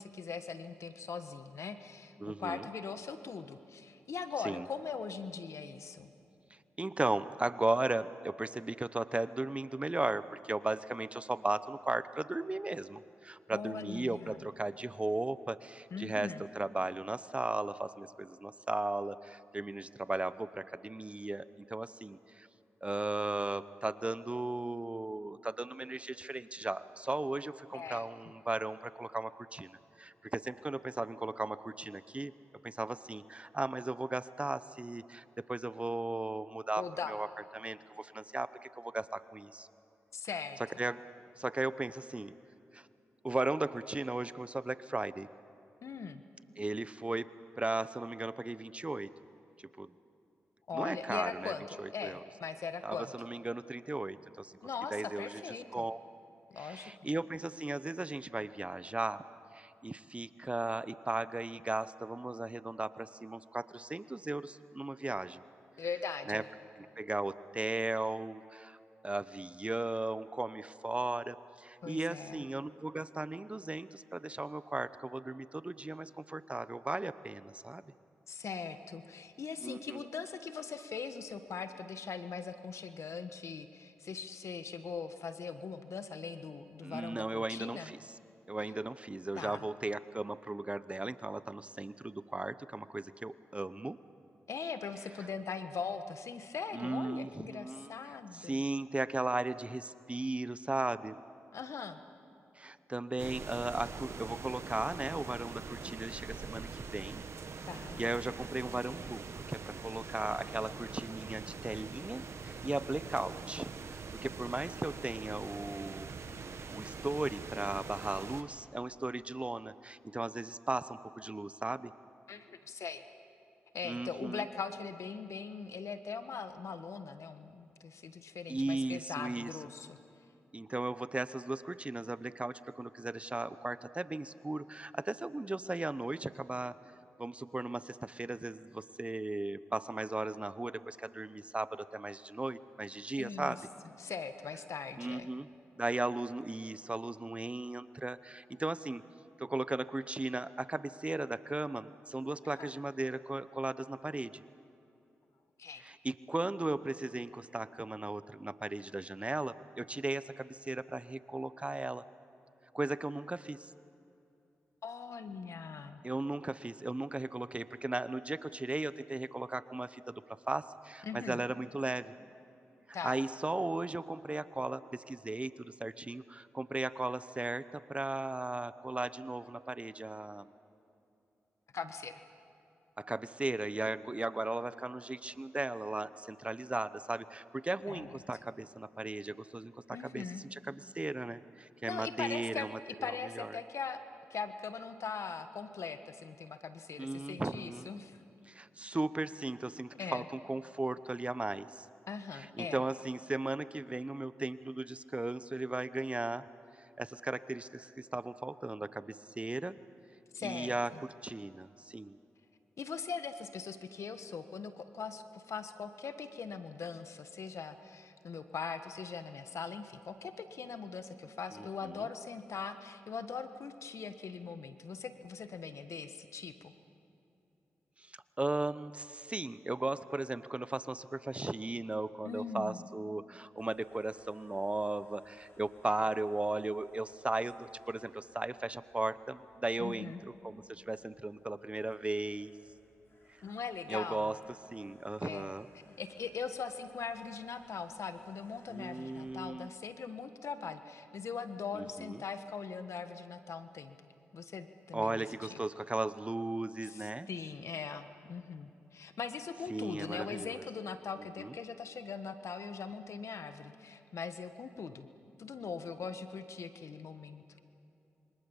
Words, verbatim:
você quisesse ali um tempo sozinho, né. O quarto Uhum. virou seu tudo. E agora, Sim. como é hoje em dia isso? Então, agora eu percebi que eu tô até dormindo melhor, porque eu basicamente eu só bato no quarto pra dormir mesmo. Pra dormir ou pra Olha. trocar de roupa, de resto eu Uhum. trabalho na sala, faço minhas coisas na sala, termino de trabalhar, vou pra academia. Então assim, hã, tá dando tá dando uma energia diferente já. Só hoje eu fui comprar É. um varão pra colocar uma cortina. Porque sempre quando eu pensava em colocar uma cortina aqui, eu pensava assim: "Ah, mas eu vou gastar se depois eu vou mudar para o meu Mudar. apartamento que eu vou financiar, pra que que eu vou gastar com isso?". Só que Certo. aí a só que aí eu penso assim, o varão da cortina hoje começou a Black Friday. Hum. Ele foi pra se eu não me engano eu paguei vinte e oito. Tipo, não é Olha, e era caro, né, vinte quanto? e oito É, euros. mas era Estava se eu não quanto? me engano trinta e oito, então assim, consegui Nossa, dez euros de perfeito. desconto. Lógico. E eu penso assim, às vezes a gente vai viajar e fica e paga e gasta, vamos arredondar pra cima, uns quatrocentos euros numa viagem, né, Verdade. porque tem que pegar hotel, avião, come fora. E Pois é. assim, eu não vou gastar nem duzentos pra deixar o meu quarto que eu vou dormir todo dia mais confortável, vale a pena, sabe? Certo. E assim, que Uhum. mudança que você fez no seu quarto pra deixar ele mais aconchegante? Você você chegou fazer alguma mudança além do do varão da Não, eu ainda não cortina? fiz. Eu ainda não fiz. Eu já Tá. voltei a cama para o lugar dela, então ela tá no centro do quarto, que é uma coisa que eu amo. É, pra você poder andar em volta, assim? Sério? Olha, que Uhum. engraçado. Sim, ter aquela área de respiro, sabe? Aham. Também, hã, a cor eu vou colocar, né, o varão da cortina, ele chega semana que vem. E aí Tá. eu já comprei um varão duplo, que é pra colocar aquela cortininha de telinha e a blackout. Porque por mais que eu tenha o o estore pra barrar a luz, é um estore de lona, então às vezes passa um pouco de luz, sabe? Uhum, sei. É, então, o Uhum. blackout ele é bem bem ele é até uma uma lona, né, um tecido diferente, mais Isso, pesado, isso. grosso. Então eu vou ter essas duas cortinas, a blackout pra quando eu quiser deixar o quarto até bem escuro, até se algum dia eu sair à noite, acabar vamos supor numa sexta-feira, às vezes você passa mais horas na rua, depois quer dormir sábado até mais de noi mais de dia, sabe? Isso, certo, mais tarde, é. Uhum. Daí a luz não isso, a luz não entra. Então assim, tô colocando a cortina a cabeceira da cama são duas placas de Hã. madeira co coladas na parede. Ok. E quando eu precisei encostar a cama na outra na parede da janela, eu tirei essa cabeceira pra recolocar ela, coisa que eu nunca fiz. Olha! Eu nunca fiz, eu nunca recoloquei, porque na no dia que eu tirei, eu tentei recolocar com uma fita dupla face, mas ela era Uhum. muito leve. Aí Tá. só hoje eu comprei a cola pesquisei tudo certinho, comprei a cola certa pra colar de novo na parede a A cabeceira. a cabeceira, e ago e agora ela vai ficar no jeitinho dela lá, centralizada, sabe. Porque é ruim encostar a Certo. cabeça na parede, é gostoso encostar a cabeça e sentir a Uhum. cabeceira, né, que é Não, e parece que madeira, é um a e material parece melhor. até que a que a cama não tá completa, se não tem uma cabeceira, você sente isso? Uhum. Super sinto, eu sinto que falta um É. conforto ali a mais. Aham, Então é. assim, semana que vem o meu templo do descanso, ele vai ganhar essas características que estavam faltando, a cabeceira e a Certo. cortina, sim. E você é dessas pessoas porque eu sou, quando eu co quaço faço qualquer pequena mudança, seja no meu quarto, seja na minha sala, enfim, qualquer pequena mudança que eu faço, eu Uhum. adoro sentar, eu adoro curtir aquele momento. Você você também é desse tipo? Hã, sim, eu gosto, por exemplo, quando eu faço uma super faxina ou quando eu Hum. faço uma decoração nova, eu paro, eu olho, eu eu saio do tipo, por exemplo, eu saio, fecho a porta, daí eu entro Uhum. como se eu estivesse entrando pela primeira vez. Não é Eu gosto legal? sim, aham. É. É que e eu sou assim com árvore de Natal, sabe, quando eu monto a minha árvore de Natal, dá Hum. sempre muito trabalho, mas eu adoro Uhum. sentar e ficar olhando a árvore de Natal um tempo. Você também é Olha que desse tipo? gostoso, com aquelas luzes, né. Sim, é. Uhum. Mas isso com Sim, é tudo, né, o exemplo do maravilhoso. Natal que eu dei, Uhum. porque já tá chegando Natal e eu já montei minha árvore, mas eu com tudo, tudo novo, eu gosto de curtir aquele momento.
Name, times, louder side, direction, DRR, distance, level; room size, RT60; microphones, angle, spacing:
voice 1, 0.0-6.1 13.5-14.4 15.9-16.4 27.7-28.1 36.7-37.1 40.1-40.6 45.8-46.2 50.7-53.1 54.6-55.8 56.5-56.9 65.8-66.4 71.8-72.5 78.3-87.9 89.4-89.6 94.5-98.6 101.5-102.0 107.7-108.0 122.3-123.0 123.7-130.0 143.2-143.6 144.0-145.3 152.6-152.7 155.6-155.8 164.8-166.0 171.0-171.4 172.9-173.2 181.7-182.2 187.9-188.2 189.9-190.4 191.8-194.0 194.3-198.2 199.9-200.2 202.1-202.8 210.3-211.0 212.8-226.7 232.2-232.8 235.8-236.0 239.8-240.2 243.4-244.3 245.2-245.5 245.9-254.0 254.3-255.2 255.5-255.6 256.8-265.1 265.4-267.4, left 5 dB, 70° left, 10 dB, 1.4 m, -41 dB
voice 2, 2.2-2.7 4.4-4.7 6.8-22.5 22.8-32.3 32.6-37.3 37.5-39.7 40.8-41.1 41.4-42.3 42.7-42.9 43.2-45.3 46.6-49.1 49.8-49.9 50.7-52.2 52.8-54.5 54.9-56.0 56.6-59.2 59.5-65.4 66.3-66.4 67.0-68.8 69.0-77.9 79.6-80.0 86.8-88.0 88.5-94.0 96.7-97.9 98.3-101.2 102.6-107.2 108.0-109.2 109.5-116.1 116.7-121.9 123.8-124.5 128.5-129.5 130.5-136.7 137.2-143.7 145.0-145.5 145.8-149.0 149.4-154.4 155.8-162.0 162.7-163.7 166.0-170.1 170.5-172.1 173.0-180.5 183.0-190.2 190.5-193.5 197.0-197.9 198.5-201.9 202.3-206.4 207.0-209.8 210.4-212.2 221.5-222.0 228.0-240.1 240.4-242.6 243.9-244.3 244.7-245.7 248.7-249.7 251.7-252.2 254.9-257.3 259.7-260.6 261.4-261.5, right 2 dB, 25° right, 15 dB, 0.9 m, -36 dB
sound 1, 103.2-118.4, right 5 dB, 65° right, 1.5 m, -44 dB
sound 2, 233.6-249.4, left 2 dB, 50° left, 4.9 m, -67 dB
27.0 x 23.5 x 7.2 m, 2.8 s
supercardioid pair, 45°, 5 cm